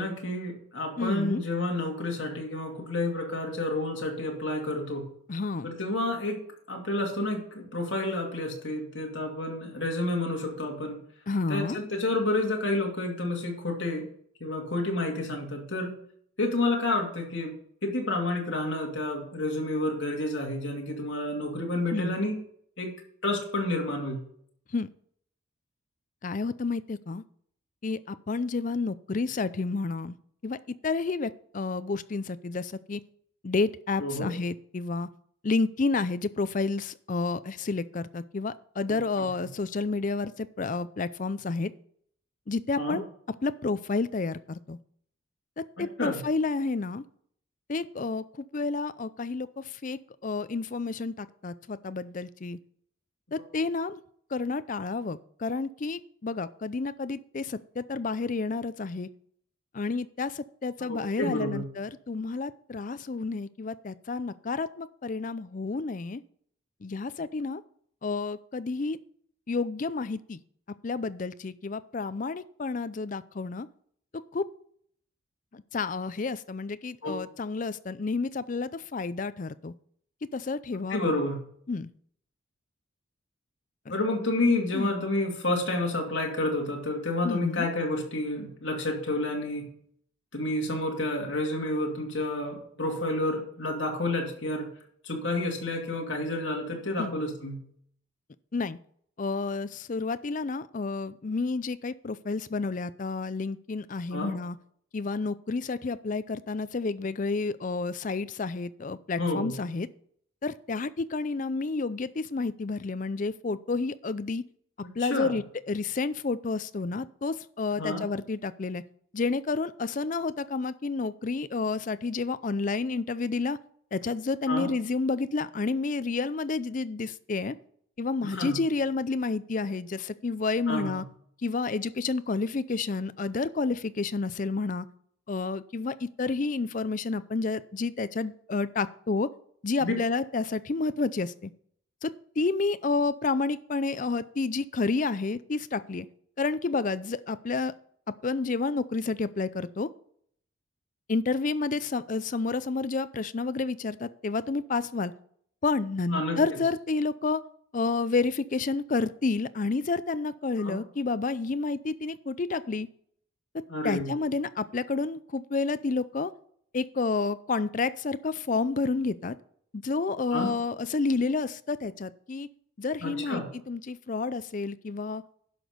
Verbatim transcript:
ना, की आपण हं. जेव्हा नोकरीसाठी किंवा कुठल्याही प्रकारच्या रोलसाठी अप्लाय करतो, हां. तर तेव्हा एक आपल्याला असतो ना, एक प्रोफाईल आपली असते. ते तर आपण रिझ्यूमे म्हणू शकतो आपण. हां. त्याच्यात त्याच्यावर बरेचदा काही लोकं एकदम असे खोटे किंवा खोटी माहिती सांगतात. तर ते तुम्हाला काय वाटतं, की किती प्रामाणिक राहणं त्या रिझ्यूमेवर गरजेचं आहे, ज्याने की तुम्हाला नोकरी पण भेटेल हं. आणि एक ट्रस्ट पण निर्माण होईल? हं. काय होतं माहिती आहे का, की आपण जेव्हा नोकरीसाठी म्हणा किंवा इतरही व्यक् अ, गोष्टींसाठी जसं की डेट हो, ॲप्स हो. आहेत किंवा LinkedIn आहे जे प्रोफाइल्स अ, सिलेक्ट करतात किंवा अदर ओके. अ, सोशल मीडियावरचे प्र अ, प्लॅटफॉर्म्स आहेत, जिथे हां. आपण आपलं प्रोफाईल तयार करतो. तर ते अच्छा. प्रोफाईल आहे ना, ते अ, खूप वेळेला अ, काही लोकं फेक इन्फॉर्मेशन टाकतात स्वतःबद्दलची. तर ते ना करणं टाळावं. कारण की बघा, कधी ना कधी ते सत्य तर बाहेर येणारच आहे आणि त्या सत्याचं हो, बाहेर अगदी बरोबर. आल्यानंतर तुम्हाला त्रास होऊ नये किंवा त्याचा नकारात्मक परिणाम होऊ नये, यासाठी ना अ, कधीही योग्य माहिती आपल्याबद्दलची किंवा प्रामाणिकपणा जो दाखवणं, तो खूप चा अ, हे असतं म्हणजे की हो, अ, चांगलं असतं. नेहमीच आपल्याला तो फायदा ठरतो, की तसं अगदी ठेवावं. बरोबर. हं. बरं, असं. मग तुम्ही हं, जेव्हा तुम्ही फर्स्ट टाईम असं अप्लाय करत होता, तर तेव्हा तुम्ही हं. काय-काय गोष्टी लक्षात ठेवल्या आणि तुम्ही समोर त्या रिझ्यूमेवर तुमच्या प्रोफाईलवर ला दाखवल्याच, की यार चुकाही असल्या किंवा काही जरी झालं तर ते हं. दाखवलंच तुम्ही? नाही. अ, सुरुवातीला ना अ, मी जे काही प्रोफाइल्स बनवल्या आता LinkedIn आहे हां. म्हणा किंवा नोकरीसाठी अप्लाय करतानाचे वेगवेगळे अ, साइट्स आहेत, अ, हो. प्लॅटफॉर्म्स आहेत. तर त्या ठिकाणी ना मी योग्य तीच माहिती भरली. म्हणजे फोटोही अगदी आपला अच्छा. जो रिट रिसेंट फोटो असतो ना, तोच अ, हां. त्याच्यावरती टाकलेला आहे. जेणेकरून असं न होता कामा की नोकरी अ, साठी जेव्हा ऑनलाईन इंटरव्ह्यू दिला, त्याच्यात जो त्यांनी हां. रिझ्यूम बघितला आणि मी रिअलमध्ये जी दिसतेय किंवा माझी हां. जी रिअलमधली माहिती आहे, जसं की वय हां. म्हणा किंवा एज्युकेशन क्वालिफिकेशन, अदर क्वालिफिकेशन असेल म्हणा अ, किंवा इतरही इन्फॉर्मेशन आपण ज्या जी त्याच्यात अ, टाकतो, जी अगदी आपल्याला त्यासाठी महत्त्वाची असते. सो ती मी अ, प्रामाणिकपणे अ, ती जी खरी आहे तीच टाकली आहे. कारण की बघा, ज आपल्या आपण जेव्हा नोकरीसाठी अप्लाय करतो इंटरव्ह्यूमध्ये स समोरासमोर जेव्हा प्रश्न वगैरे विचारतात, तेव्हा तुम्ही पास व्हाल. पण हां, नंतर नक्कीच. जर ते लोकं अ, व्हेरिफिकेशन करतील आणि जर त्यांना कळलं, हां. की बाबा ही माहिती तिने खोटी टाकली, तर अरे! त्याच्यामध्ये ना आपल्याकडून खूप वेळेला ती लोकं एक अ, कॉन्ट्रॅक्टसारखा फॉर्म भरून घेतात. जो हां. अ, असं लिहिलेलं असतं त्याच्यात, की जर ही अच्छा. माहिती तुमची फ्रॉड असेल किंवा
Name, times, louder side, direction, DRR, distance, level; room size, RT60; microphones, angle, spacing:
voice 1, 0.0-5.1 5.6-6.4 6.7-11.0 11.5-14.1 14.4-16.0 16.4-17.5 17.8-22.4 22.8-22.9 23.2-24.2 34.0-34.3 38.9-39.3 42.8-43.0 45.8-46.2 60.9-61.7 77.0-77.2 80.9-81.5 83.9-89.7 90.3-94.7 95.0-97.6 104.1-104.3 109.2-109.6 114.8-115.4 117.8-118.0 124.5-124.7 128.2-128.6 130.7-131.0 139.8-139.9 156.1-156.6 160.6-160.8 163.7-164.1 170.3-170.5 173.0-173.5, left 2 dB, 65° left, 0 dB, 2.5 m, -30 dB
voice 2, 1.0-1.4 5.3-5.7 11.3-11.8 21.9-22.2 24.7-24.9 26.2-27.2 27.8-30.2 30.4-33.0 33.4-35.1 35.4-41.7 42.5-43.1 43.4-44.8 45.6-47.0 47.7-52.6 53.3-54.0 54.3-59.1 59.7-66.2 66.8-67.6 68.0-69.0 69.5-70.4 70.8-73.7 74.1-74.5 75.5-79.7 80.3-81.1 81.7-81.9 83.9-84.0 84.7-84.9 87.2-87.7 97.0-97.1 98.5-98.8 99.2-104.6 104.9-109.9 110.4-114.4 115.0-118.8 119.1-123.6 123.9-127.5 128.0-131.0 131.4-134.9 135.3-139.3 139.6-141.5 142.0-146.1 146.4-147.7 148.2-149.9 151.1-155.1 155.6-157.4 157.7-162.9 163.5-166.3 166.7-169.3 169.7-172.5 172.8-175.2, left 3 dB, 40° left, 15 dB, 0.4 m, -30 dB
11.0 x 6.1 x 5.2 m, 0.63 s
head